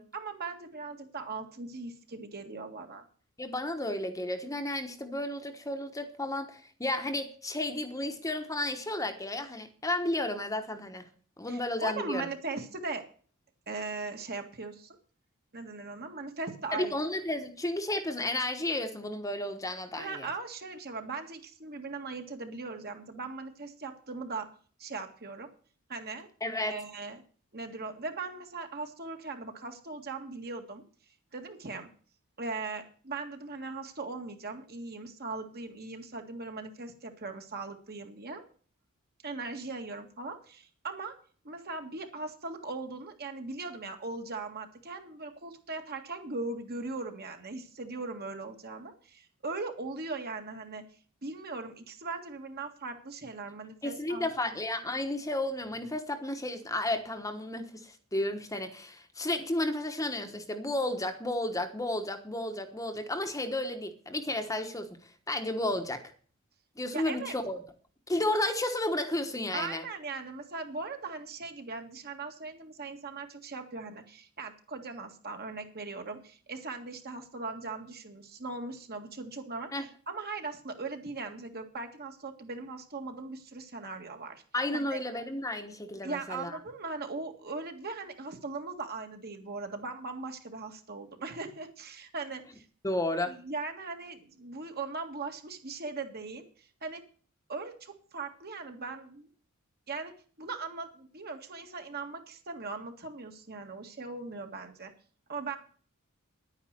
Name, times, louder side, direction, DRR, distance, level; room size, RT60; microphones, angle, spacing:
voice 1, 0.1-3.1 11.5-13.0 13.7-15.0 15.5-16.9 20.0-24.5 24.8-25.5 25.9-26.3 26.7-27.2 27.5-30.8 31.3-31.9 32.4-38.4 39.2-41.2 41.4-50.8 51.2-54.6 66.9-67.3 69.5-84.4 84.7-85.0 86.0-92.7 93.3-97.0 97.5-99.3 99.9-104.9 105.3-105.6, right 3 dB, 45° right, 5 dB, 1.9 m, -39 dB
voice 2, 3.4-11.1 11.4-12.3 16.7-20.3 26.4-26.8 53.8-65.0 65.3-66.1 66.8-67.6 68.1-69.8 79.7-79.8 84.5-86.6 92.8-93.4, left 1 dB, 15° left, 6 dB, 1.2 m, -32 dB
10.5 x 9.6 x 6.7 m, 0.43 s
head